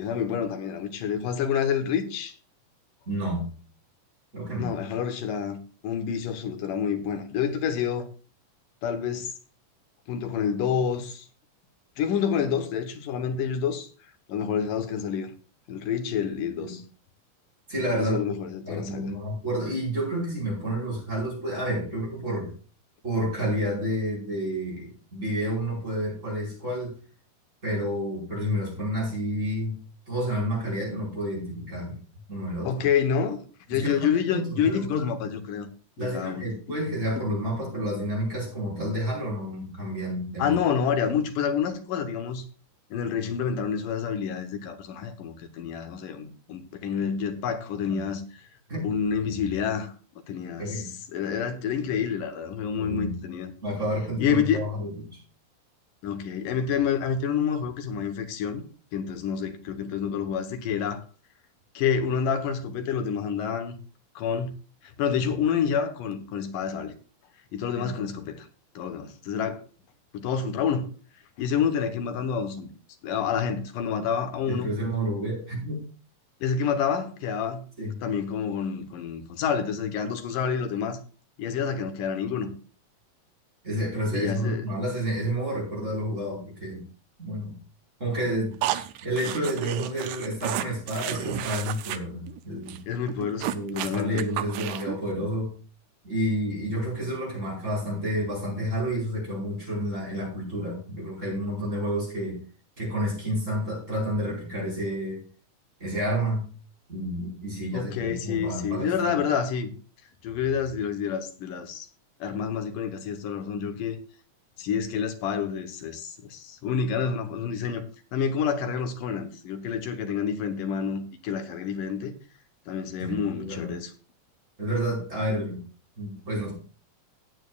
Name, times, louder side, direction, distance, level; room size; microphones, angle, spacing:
voice 1, 0.0-2.3 4.6-5.6 5.8-8.0 8.8-9.3 10.1-11.3 12.0-13.9 14.3-15.3 15.7-16.8 18.0-19.1 32.6-33.4 33.7-35.7 36.0-36.5 40.4-42.4 42.9-48.4 48.8-49.9 50.3-53.5 54.2-54.7 56.0-58.6 58.9-61.0 61.7-63.8 64.2-64.6 64.8-66.9 67.5-68.5 68.8-69.6 70.1-70.9 71.4-72.7 73.0-74.7 76.4-77.6 78.0-81.0 81.4-82.5 84.1-84.6 92.9-94.2 107.7-109.7 110.2-111.9 112.2-114.0 114.6-117.8 118.1-122.1 122.7-123.9, left 7 dB, 75° left, 2.7 m, -28 dB
voice 2, 3.1-3.5 4.3-4.7 16.6-16.8 17.7-18.2 18.7-22.5 23.0-27.0 27.6-29.8 30.1-32.0 32.3-32.9 33.7-35.1 36.0-40.6 47.9-48.1 48.7-48.9 50.6-50.9 52.7-53.2 53.6-55.2 67.8-67.9 74.5-75.8 77.8-77.9 83.6-86.9 87.2-87.6 88.0-88.5 89.0-92.8 93.5-95.5 96.0-102.4 102.8-105.2 105.8-106.5 106.9-109.3 123.0-123.8 124.6-125.6 126.0-126.5, equal, 20° right, 5.2 m, -30 dB
sound 1, 88.6-92.0 92.3-92.4 92.7-92.8 93.1-95.0, right 13 dB, 80° right, 1.8 m, -32 dB
16.0 x 8.9 x 2.4 m
omnidirectional pair, 4.0 m